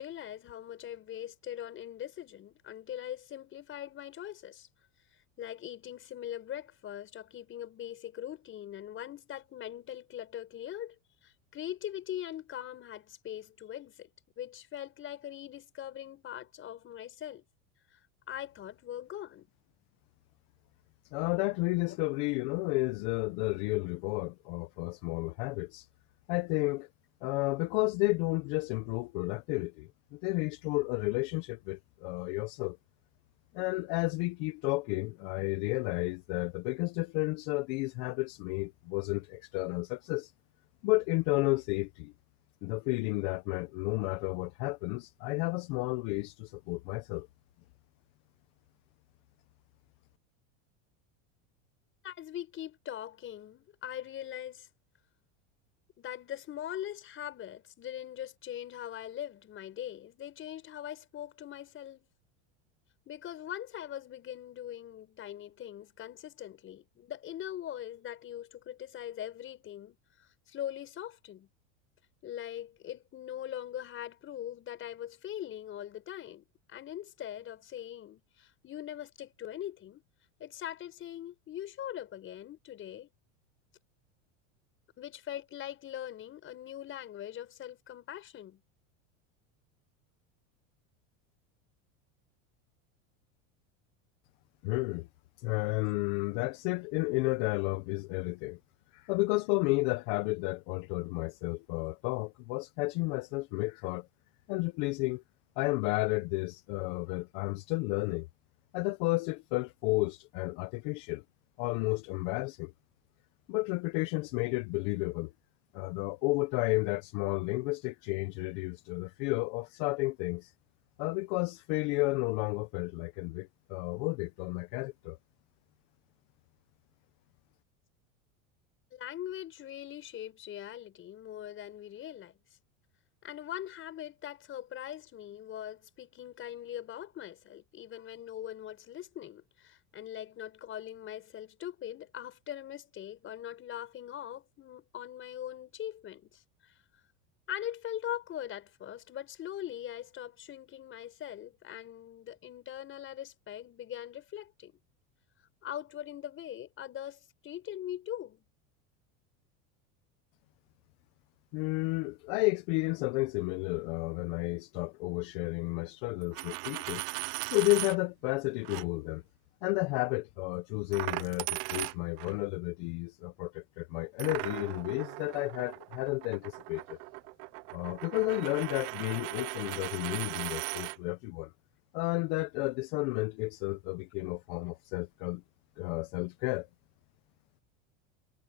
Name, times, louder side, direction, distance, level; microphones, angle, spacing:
voice 1, 0.0-4.7 5.1-11.0 11.2-14.1 14.4-17.4 17.9-18.0 18.3-19.5 52.0-54.7 56.0-62.1 63.1-71.5 72.2-80.0 80.4-83.1 85.0-88.6 128.9-132.4 133.2-146.8 147.5-154.8 155.6-158.4, left 11 dB, 30° left, 6.0 m, -41 dB
voice 2, 21.1-25.9 26.3-26.9 27.2-32.8 33.5-40.3 40.8-42.1 42.6-47.3 94.6-95.1 95.4-98.6 98.9-104.1 104.5-105.2 105.6-108.3 108.7-111.2 111.6-112.7 113.5-115.3 115.7-120.5 121.0-125.2 161.5-167.0 167.5-169.2 169.6-177.0 177.7-181.5 181.9-185.4 185.8-186.7, left 24 dB, 55° left, 1.0 m, -32 dB
Coin (dropping), 166.2-168.0 168.6-168.8 170.9-172.3 174.2-181.0, right 24 dB, 55° right, 0.9 m, -38 dB
supercardioid pair, 145°, 39 cm